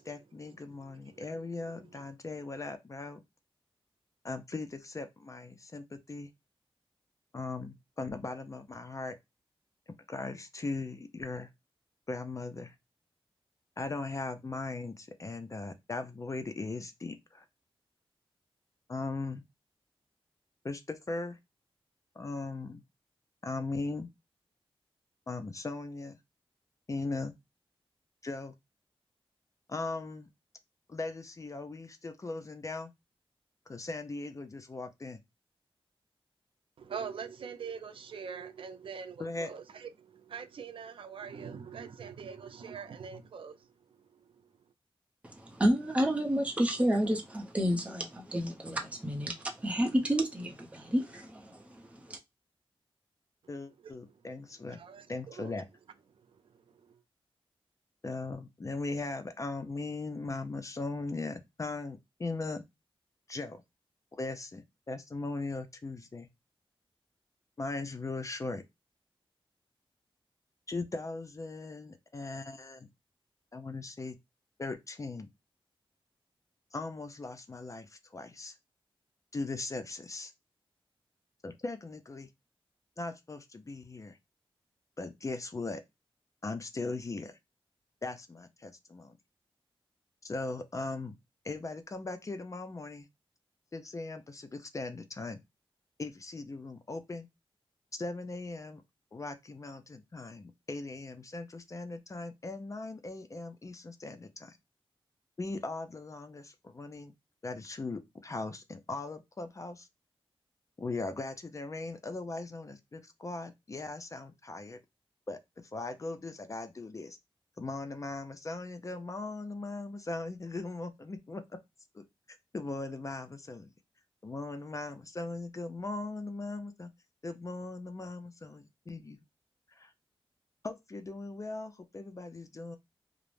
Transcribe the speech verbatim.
Stephanie, good morning. Ariel, Dante, what up, bro? Um, please accept my sympathy um, from the bottom of my heart in regards to your grandmother. I don't have minds, and uh, that void is deep. Um, Christopher, um, Almeen, Mama Sonia, Tina, Joe. Um, Legacy, are we still closing down? Because San Diego just walked in. Oh, let San Diego share and then Go we'll ahead. close. Hey, hi Tina, how are you? Go ahead, San Diego, share and then close. Uh, I don't have much to share. I just popped in. Sorry, I popped in at the last minute. But happy Tuesday, everybody. Good, good. Thanks for thanks for that. So then we have Almeen, Mama Sonia, Tina, Joe. Listen, Testimonial Tuesday. Mine's real short. two thousand and I want to say thirteen. I almost lost my life twice due to sepsis. So technically, not supposed to be here. But guess what? I'm still here. That's my testimony. So, um, everybody come back here tomorrow morning, six a.m. Pacific Standard Time. If you see the room open, seven a.m. Rocky Mountain Time, eight a.m. Central Standard Time, and nine a.m. Eastern Standard Time. We are the longest running gratitude house in all of Clubhouse. We are Gratitude and Rain, otherwise known as Big Squad. Yeah, I sound tired, but before I go this, I gotta do this. Good morning, Mama Sonia. Good morning, Mama Sonia. Good morning, Mama Sonia. Good morning, Mama Sonia. Good morning, Mama Sonia. Good morning, Mama Sonia. Good morning, Mama Sonia. To you. Hope you're doing well. Hope everybody's doing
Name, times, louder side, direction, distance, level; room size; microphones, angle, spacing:
voice 1, 0.0-3.2 4.2-6.3 7.3-9.2 10.1-11.5 12.1-12.7 13.8-17.5 18.9-19.4 20.6-21.4 22.2-22.8 23.4-24.1 25.3-26.1 26.9-27.3 28.2-28.5 29.7-30.3 30.9-32.9 33.7-35.2 39.2-39.5 53.5-54.8 55.1-55.6 58.0-62.6 63.3-63.6 64.2-66.3 67.6-68.6 70.7-72.9 73.5-74.2 74.6-75.3 76.7-78.5 79.3-80.3 81.4-82.3 83.0-84.2 85.0-85.8 86.4-87.3 88.0-89.2 90.2-91.2 91.4-93.1 93.7-95.4 96.0-97.3 98.0-98.8 99.1-104.6 105.4-107.1 107.4-109.9 110.8-114.8 115.3-115.4 115.7-117.2 117.6-121.4 121.9-122.0 122.5-123.7 124.2-126.9 127.2-129.2 129.7-129.9 130.6-132.8, left 3 dB, 35° left, 0.4 m, -39 dB
voice 2, 0.8-1.3 1.9-2.0 36.8-44.5 53.8-53.9 54.7-55.5 56.1-57.0, right 6 dB, 65° right, 0.3 m, -44 dB
voice 3, 45.2-52.2, equal, 15° right, 0.6 m, -30 dB
2.4 x 2.0 x 3.1 m
wide cardioid pair, 80°, 10 cm